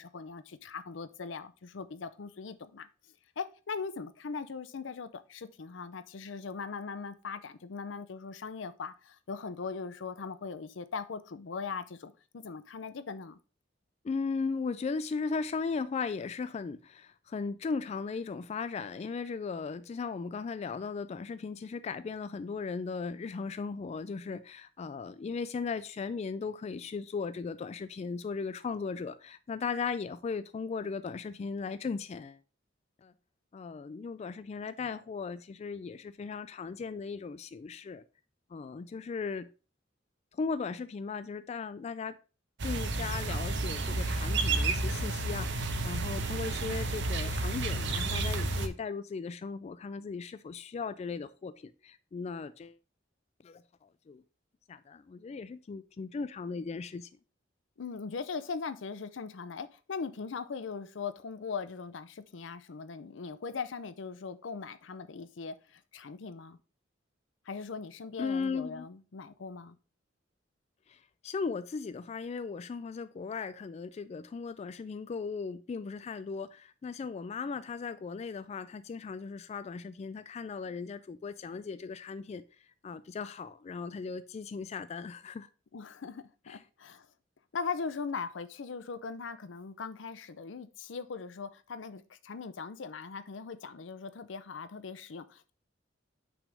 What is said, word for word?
时候你要去查很多资料，就是说比较通俗易懂嘛。哎，那你怎么看待就是现在这个短视频哈，它其实就慢慢慢慢发展，就慢慢就是说商业化，有很多就是说他们会有一些带货主播呀这种，你怎么看待这个呢？嗯，我觉得其实它商业化也是很很正常的一种发展，因为这个就像我们刚才聊到的短视频，其实改变了很多人的日常生活，就是呃，因为现在全民都可以去做这个短视频，做这个创作者，那大家也会通过这个短视频来挣钱。呃，用短视频来带货，其实也是非常常见的一种形式。嗯，就是通过短视频吧，就是让大家更加了解这个产品的一些信息啊，然后通过一些这个场景，然后大家也可以带入自己的生活，看看自己是否需要这类的货品。那这觉得好就下单，我觉得也是挺挺正常的一件事情。嗯，你觉得这个现象其实是正常的。哎，那你平常会就是说通过这种短视频啊什么的，你会在上面就是说购买他们的一些产品吗？还是说你身边人有嗯。人买过吗？像我自己的话，因为我生活在国外，可能这个通过短视频购物并不是太多。那像我妈妈她在国内的话，她经常就是刷短视频，她看到了人家主播讲解这个产品啊比较好，然后她就激情下单。那他就是说买回去，就是说跟他可能刚开始的预期，或者说他那个产品讲解嘛，他肯定会讲的就是说特别好啊，特别实用。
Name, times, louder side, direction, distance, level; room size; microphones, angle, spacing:
voice 1, 0.0-2.9 3.4-13.4 57.8-66.6 67.5-69.8 85.7-87.1 87.5-95.5, left 5 dB, 80° left, 0.5 m, -40 dB
voice 2, 14.0-32.4 33.0-33.1 33.5-38.0 38.5-39.5 40.3-42.2 42.6-52.8 53.4-54.2 54.7-57.1 68.2-68.9 70.9-85.5 86.5-86.6, left 5 dB, 35° left, 0.3 m, -37 dB
sound 1, 42.6-48.7, right 2 dB, 65° right, 0.8 m, -31 dB
6.0 x 3.5 x 5.1 m
head